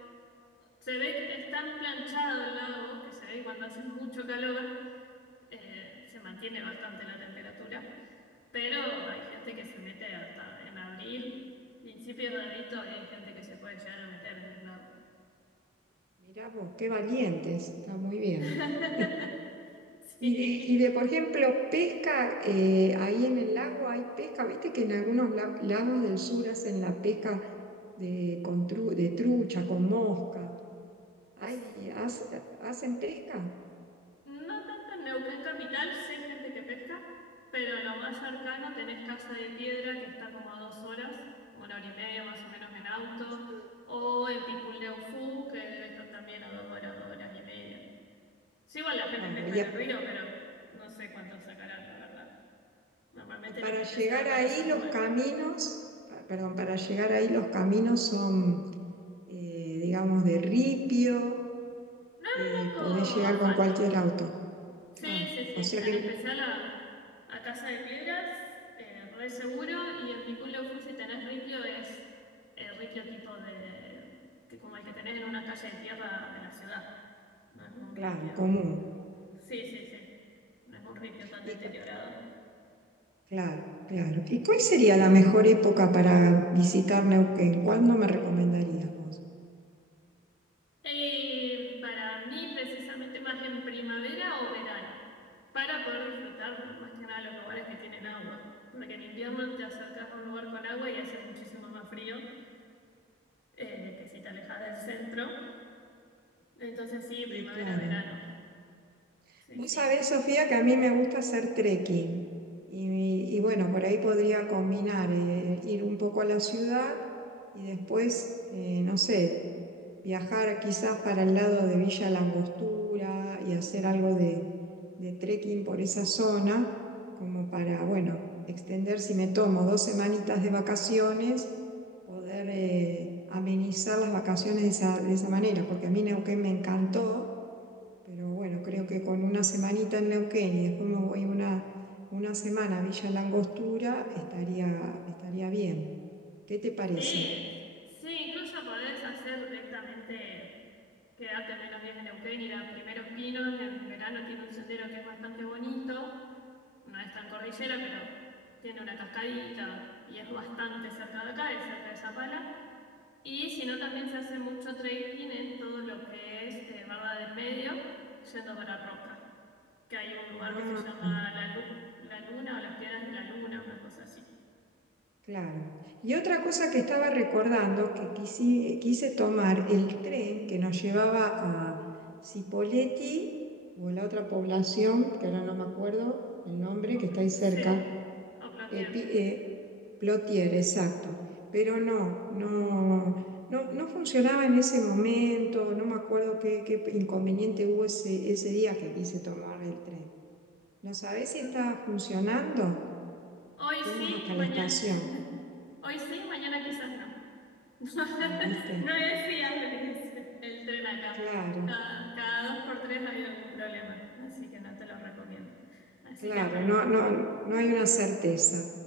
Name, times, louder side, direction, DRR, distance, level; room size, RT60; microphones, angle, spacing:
voice 1, 0.8-4.7 5.5-7.8 8.5-11.3 11.8-14.9 18.4-19.3 20.2-20.7 34.2-37.0 37.5-41.2 41.5-43.6 43.9-47.8 48.7-50.3 50.7-52.3 53.1-54.9 62.2-63.8 64.9-66.7 67.3-68.3 68.8-71.9 72.6-74.2 74.5-76.8 77.5-78.5 79.4-80.0 80.7-82.1 90.8-95.0 95.5-98.4 98.7-102.2 103.6-105.3 106.6-108.2 109.5-109.8 146.9-147.5 148.0-150.5 151.2-156.1 156.8-158.1 158.6-162.4 163.2-167.8 168.2-169.2 169.9-171.7 172.0-174.2 186.9-187.0 187.5-187.8 188.4-188.9 201.4-201.5 203.6-205.3 205.8-207.1 207.8-211.3 211.7-216.7 217.5-217.6, left 2 dB, 70° left, -1 dB, 3.7 m, -38 dB
voice 2, 16.4-18.6 19.0-19.1 20.2-27.5 28.0-30.6 31.4-33.5 43.5-43.6 49.2-49.7 53.5-55.8 56.1-58.6 59.3-61.4 62.4-64.3 65.0-65.3 65.6-66.1 78.0-78.8 81.4-81.7 83.3-89.2 107.3-108.0 109.5-112.2 112.7-117.0 117.5-119.4 120.0-124.5 125.0-126.7 127.2-128.2 128.5-131.5 132.1-137.3 138.1-141.6 142.1-145.9 146.5-147.2 170.4-171.3 175.3-175.7 176.0-181.8 182.2-183.3 183.8-186.2 186.4-187.8 188.7-189.4 190.0-191.2 191.5-193.2 193.5-200.1 200.8-202.8 203.9-205.0 208.3-208.8 211.2-211.8 216.2-218.7, right 1 dB, 50° right, 5 dB, 1.2 m, -28 dB
24.5 x 19.0 x 5.6 m, 2.5 s
head